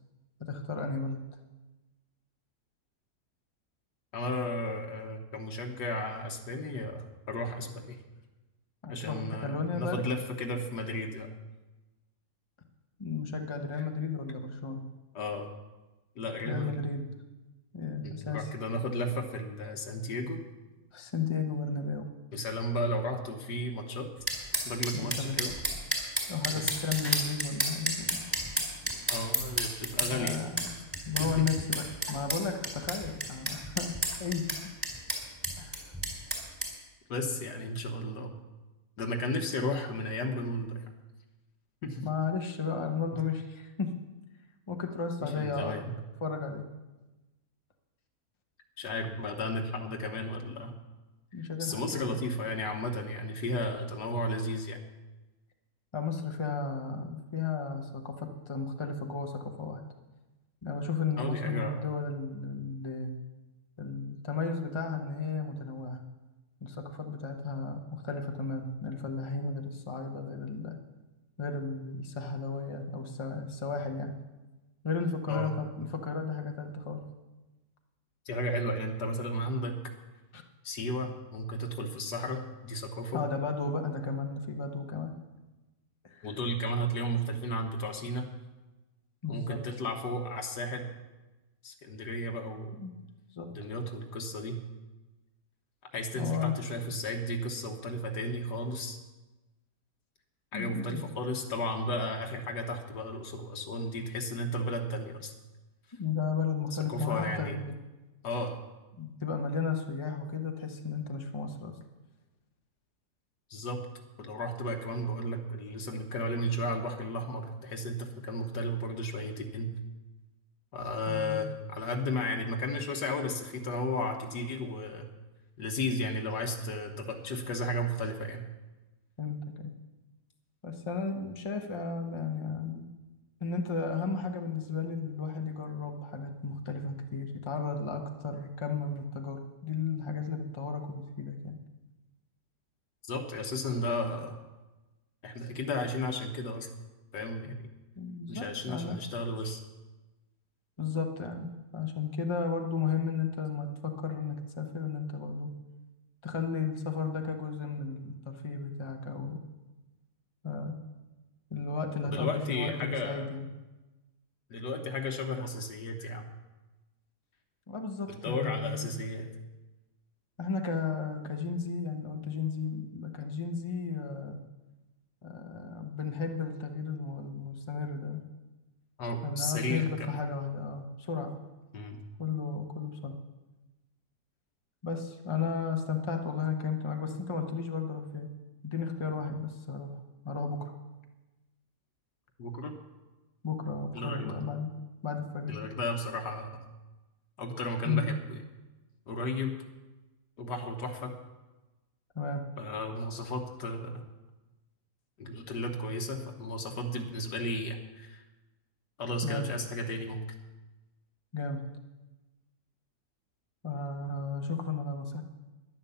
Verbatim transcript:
هتختار انهي بلد؟ انا آه، كمشجع اسباني آه، اروح اسبانيا هتروح عشان آه، كاتالونيا ناخد طيب؟ لفة كده في مدريد يعني. مشجع لريال مدريد ولا برشلونة؟ اه، لا ريال ريال مدريد. مدريد. إيه، نروح اساسي. كده ناخد لفة في السانتياغو. في سانتياغو برنابيو. وسلام بقى لو رحت وفي ماتشات، بجلك يا ماتش سلام. كده. لو حدث الكلام من يومين ولا حاجة كده. اه بتبقى غالية. آه، ما هو النفس بقى، ما بقول لك تخيل. عيش. بس يعني ان شاء الله، ده انا كان نفسي اروح من ايام رونالدو يعني. معلش بقى رونالدو مشي. ممكن تروح مش من السعودية اقعد زمان. اتفرج عليه. مش عارف بقى ده نلحق ده كمان ولا. مش بس هتلحق مصر كده كده. لطيفة يعني عامة، يعني فيها تنوع لذيذ يعني. لا، مصر فيها فيها ثقافات مختلفة جوه ثقافة واحدة. أنا بشوف إن اه دي مصر من حاجة. الدول اللي التميز بتاعها إن هي متنوعة. الثقافات بتاعتها مختلفة تماما، الفلاحين غير الصعايدة غير ال... غير الساحلوية أو الس... السواحل يعني. غير اللي في القاهرة اه طبعا، اللي في القاهرة دي حاجة تالتة خالص. دي حاجة حلوة، يعني انت مثلا عندك سيوة ممكن تدخل في الصحراء، دي اه، ثقافة. ده بدو بقى، ده كمان ده في بدو كمان. ودول كمان هتلاقيهم مختلفين عن بتوع سينا. ممكن بالظبط. تطلع فوق على الساحل، اسكندرية بقى بالظبط. ودمياط والقصة دي. عايز تنزل هو تحت شوية في الصعيد، دي قصة مختلفة تاني خالص. حاجة مختلفة خالص طبعا بقى. آخر حاجة تحت بقى الأقصر وأسوان، دي تحس إن أنت في بلد تانية أصلا. ده بلد مختلف ثقافة تماما حتى. يعني. آه تبقى مليانة سياح وكده، تحس إن أنت مش في مصر أصلا. بالظبط. ولو رحت بقى كمان بقول لك اللي لسه بنتكلم عليه من شوية على البحر الأحمر، تحس إن أنت في مكان مختلف برضه شويتين. آه مم. على قد ما يعني المكان مش واسع أوي، بس فيه تنوع كتير ولذيذ يعني، لو عايز ت- تغ- تشوف كذا حاجة مختلفة يعني. فهمتك أيوة. بس أنا شايف يعني يعني إن أنت أهم حاجة بالنسبة لي الواحد يجرب حاجات مختلفة كتير، يتعرض لأكتر كم من التجارب، دي الحاجات اللي بتطورك وبتفيدك يعني. بالظبط أساسا ده، إحنا أكيد عايشين عشان كده أصلا، فاهم يعني. مش بالظبط عايشين عشان أنا. نشتغل بس. بالظبط يعني عشان كده برضو مهم إن أنت لما تفكر إنك تسافر إن أنت برضو تخلي السفر ده كجزء من الترفيه بتاعك، أو آه، الوقت اللي هتقضي فيه ودلوقتي وقت حاجة سعيد يعني. دلوقتي حاجة شبه أساسيات يا عم. اه بالظبط بتدور على يعني. أساسيات. احنا ك كجين زي يعني، لو انت جين زي، كجين زي آه، بنحب التغيير الم- المستمر ده. أه ما بنعرفش السريع نثبت في كمان. حاجة واحدة اه بسرعة. مم. كله كله بسرعة. بس انا استمتعت والله انا اتكلمت معاك، بس انت ما قلتليش برضه اروح فين. اديني اختيار واحد بس اروح اروح بكرة. بكرة بكرة بكرة الغردقة. بعد بعد الفجر كده. الغردقة بصراحة أكتر مكان مم. بحبه يعني. قريب، وبحره تحفة. تمام. آه، مواصفات آه، الأوتيلات كويسة، فالمواصفات دي بالنسبة لي خلاص كده، مش جامد. عايز حاجة تاني ممكن. جامد. آه شكرا على نصيحتك.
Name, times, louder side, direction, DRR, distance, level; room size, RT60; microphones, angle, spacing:
voice 1, 0.4-1.2 8.8-10.0 13.0-14.8 16.4-17.0 17.7-18.5 20.9-22.1 24.9-25.4 26.3-28.2 30.0-30.7 31.0-34.5 35.6-35.9 42.0-43.9 44.7-45.8 46.2-46.7 51.3-52.2 55.9-59.8 60.6-63.1 63.8-66.0 66.6-70.8 71.4-74.1 74.8-77.0 80.3-80.4 83.1-85.1 86.0-86.4 89.2-89.6 92.8-92.9 93.4-93.5 96.2-96.5 100.5-101.0 106.0-107.7 109.0-111.7 121.1-121.4 129.2-129.7 130.6-132.9 133.4-141.6 147.9-149.0 150.8-155.5 156.2-159.4 160.4-160.8 161.5-163.5 167.7-168.9 170.4-174.4 175.2-178.2 179.2-181.3 182.2-183.1 184.8-188.3 188.6-190.0 190.2-190.7 193.4-194.7 195.0-195.6 197.8-198.1 202.1-202.4 209.2-209.5 211.3-211.6 213.6-215.2, left 5 dB, 20° left, 4 dB, 0.9 m, -34 dB
voice 2, 4.1-8.0 8.9-11.3 15.1-15.5 16.1-16.9 18.0-20.4 22.3-24.1 24.5-25.5 26.5-26.7 29.1-30.5 31.2-31.4 37.1-38.3 39.0-40.8 41.8-42.1 43.1-43.2 45.2-45.9 48.8-50.8 51.6-54.8 61.2-61.8 75.3-75.5 78.2-79.8 80.6-83.2 86.2-88.3 89.3-90.8 91.6-92.7 93.5-94.6 95.9-99.0 100.5-105.3 106.7-107.5 108.2-108.6 113.5-113.8 114.2-119.7 120.7-125.1 125.6-128.4 143.1-144.4 145.2-146.7 147.1-147.6 148.3-149.6 162.0-163.3 164.5-166.3 168.1-169.3 179.0-180.1 181.7-182.0 192.4-192.7 193.9-194.3 195.5-196.5 197.4-198.2 199.1-199.5 200.4-201.1 202.6-204.1 205.2-208.2 209.0-210.3, left 1 dB, 85° left, 3 dB, 1.7 m, -34 dB
sound 1, 24.3-36.7, right 1 dB, 5° right, 3.6 m, -32 dB
11.0 x 10.5 x 7.0 m, 1.1 s
omnidirectional pair, 1.8 m